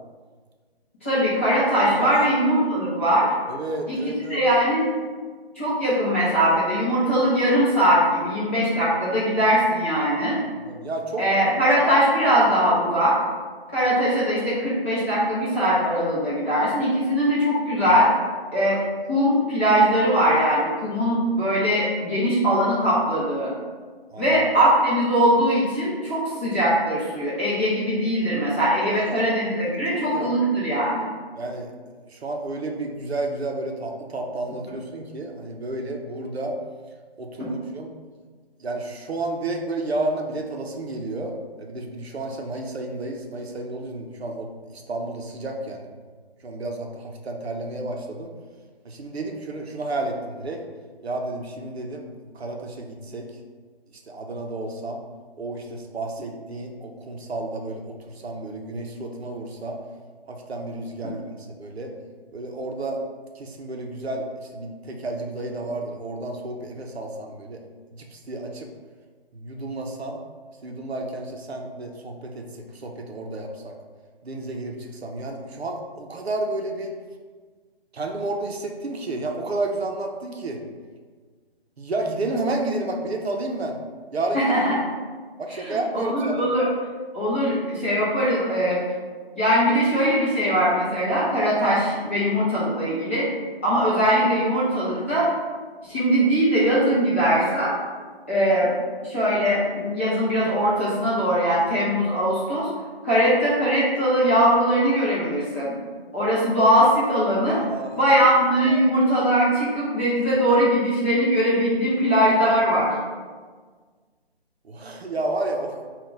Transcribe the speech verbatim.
Tabii, Karataş var ve Yumurtalık var. Evet, evet, İkisi de evet. yani çok yakın mesafede. Yumurtalık yarım saat gibi, yirmi beş dakikada gidersin yani. Anladım. Ya çok Eee, Karataş biraz daha uzak. Karataş'a da işte kırk beş dakika, bir saat aralığında gidersin. İkisinin de çok güzel eee, kum plajları var yani. Kumun böyle geniş alanı kapladığı ve Anladım. Akdeniz olduğu için çok sıcaktır suyu. Ege gibi değildir mesela. Ege ve A! Karadeniz'e göre Çok çok güzel. ılıktır yani. Yani şu an öyle bir güzel güzel böyle tatlı tatlı anlatıyorsun ki hani böyle burada oturmuşum. Yani şu an direkt böyle yarına bilet alasım geliyor. E Bir de şu an işte Mayıs ayındayız. Mayıs ayında olduğu için şu an o İstanbul'da sıcak yani. Şu an biraz hatta hafiften terlemeye başladım. Ha Şimdi dedim şunu, şunu hayal ettim direkt. Ya dedim şimdi dedim Karataş'a gitsek, işte Adana'da olsam, o işte bahsettiğin o kumsalda böyle otursam, böyle güneş suratıma vursa, hafiften bir rüzgar gelse böyle. Böyle orada kesin böyle güzel işte bir tekelci bir dayı da vardır. Oradan soğuk bir nefes alsam böyle cips diye açıp yudumlasam, işte yudumlarken işte sen de sohbet etsek, bu sohbeti orada yapsak, denize girip çıksam. Yani şu an o kadar böyle bir kendimi orada hissettim ki, ya o kadar güzel anlattın ki. Ya gidelim, hemen gidelim, bak bilet alayım ben. Yarın gidelim. Bak şaka yapmıyorum Olur sana. olur. Olur, şey yaparız. Eee, yani bir de şöyle bir şey var mesela Karataş ve Yumurtalık'la ilgili. Ama özellikle Yumurtalık'ta şimdi değil de yazın gidersen eee, şöyle yazın biraz ortasına doğru yani Temmuz, Ağustos karetta karettalı yavrularını görebilirsin. Orası doğal sit alanı. Aa, Bayağı onların yumurtalar çıkıp denize doğru gidişlerini görebildiği plajlar var. ya var ya,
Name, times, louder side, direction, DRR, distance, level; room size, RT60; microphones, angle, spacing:
voice 1, 1.0-3.3 3.9-4.0 4.2-4.9 5.5-10.4 11.2-13.1 13.7-18.1 18.5-18.8 19.1-23.5 24.2-31.1 84.3-84.8 85.6-86.6 87.1-88.8 89.3-93.3 93.6-95.3 95.9-97.7 98.3-98.7 99.0-102.7 103.0-105.7 106.1-107.6 108.0-112.9, equal, 10° left, -12 dB, 0.5 m, -21 dB
voice 2, 3.5-4.4 10.7-11.3 24.1-24.4 28.8-29.2 29.7-30.3 31.4-31.7 32.1-36.6 37.2-38.0 38.6-45.9 46.4-48.3 48.8-50.6 51.0-53.3 54.1-55.0 55.4-59.8 60.3-61.9 62.3-63.0 63.3-67.6 67.9-68.7 69.3-70.2 70.6-73.7 74.2-77.0 77.9-80.6 81.8-83.8 84.1-84.5 85.4-86.5 107.5-108.3 108.7-108.8 114.6-115.8, right 2 dB, 75° right, 2 dB, 0.6 m, -31 dB
3.7 x 2.3 x 3.8 m, 1.5 s
figure-of-eight pair, 150°, 32 cm